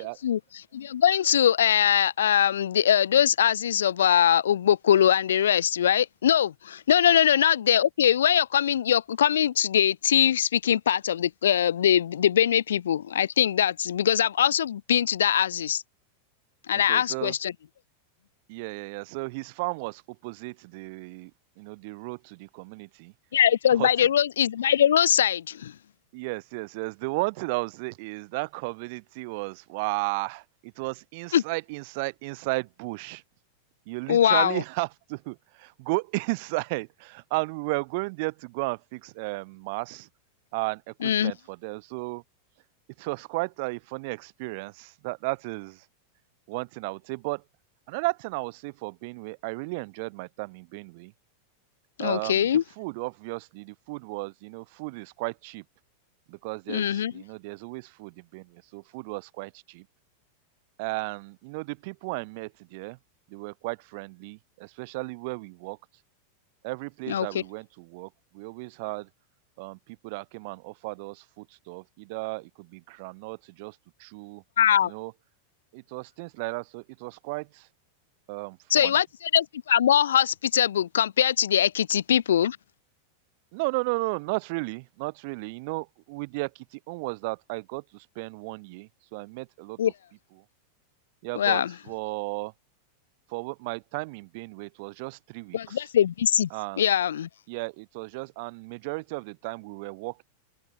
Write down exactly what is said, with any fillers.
to if you're going to uh, um the, uh, those houses of uh Ugbokolo and the rest, right? No, no, no, no, no, not there. Okay, when you're coming, you're coming to the tea speaking part of the uh, the the Benue people. I think that's because I've also been to that houses and I Okay, asked so questions. yeah, yeah, yeah. So his farm was opposite the you know the road to the community, Yeah, it was by but the road. It's by the roadside. yes, yes, yes. The one thing I would say is that community was wow. It was inside, inside, inside bush. You literally Wow. have to go inside, and we were going there to go and fix um, mass and Mm. equipment for them. So it was quite a funny experience. That that is one thing I would say. But another thing I would say for Benway, I really enjoyed my time in Benway. Um, Okay. the food, obviously, the food was, you know, food is quite cheap because there's, Mm-hmm. you know, there's always food in Benue, so food was quite cheap. And you know, the people I met there, they were quite friendly, especially where we worked. Every place that we Okay. went to work, we always had um, people that came and offered us food stuff. Either it could be granite just to chew, you Wow. know, it was things like that. So it was quite um, So you fun. want to say those people are more hospitable compared to the Ekiti people? No, no, no, no, not really, not really. You know, with the Akiti own was that I got to spend one year, so I met a lot of Yeah. people. Yeah, but Well, for for my time in Benue, it was just three it was weeks, just a visit. and Yeah. yeah, it was just, and majority of the time we were working.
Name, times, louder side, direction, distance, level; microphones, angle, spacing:
voice 1, 0.2-15.8 16.7-17.5 23.3-25.7 31.3-31.4 34.1-34.6 41.0-41.3 52.0-52.6 56.7-57.2 67.1-67.4 74.6-74.9 78.7-82.6 89.8-89.9 91.3-91.8 95.5-96.5 96.8-97.3, left 9 dB, 65° left, 0.5 m, -22 dB
voice 2, 16.7-17.3 18.5-21.3 21.6-23.1 23.7-24.1 26.1-33.2 33.9-40.1 40.5-42.2 43.0-45.8 46.5-47.4 47.9-51.1 52.0-52.5 52.8-55.6 56.3-59.8 60.8-63.0 63.3-65.8 66.6-69.1 69.6-74.4 74.8-75.1 75.7-77.7 78.3-79.0 83.5-89.8 91.2-92.5 93.3-95.8 96.5-96.8 97.5-100.2, right 27 dB, 50° right, 1.4 m, -34 dB
figure-of-eight pair, 90°, 0 cm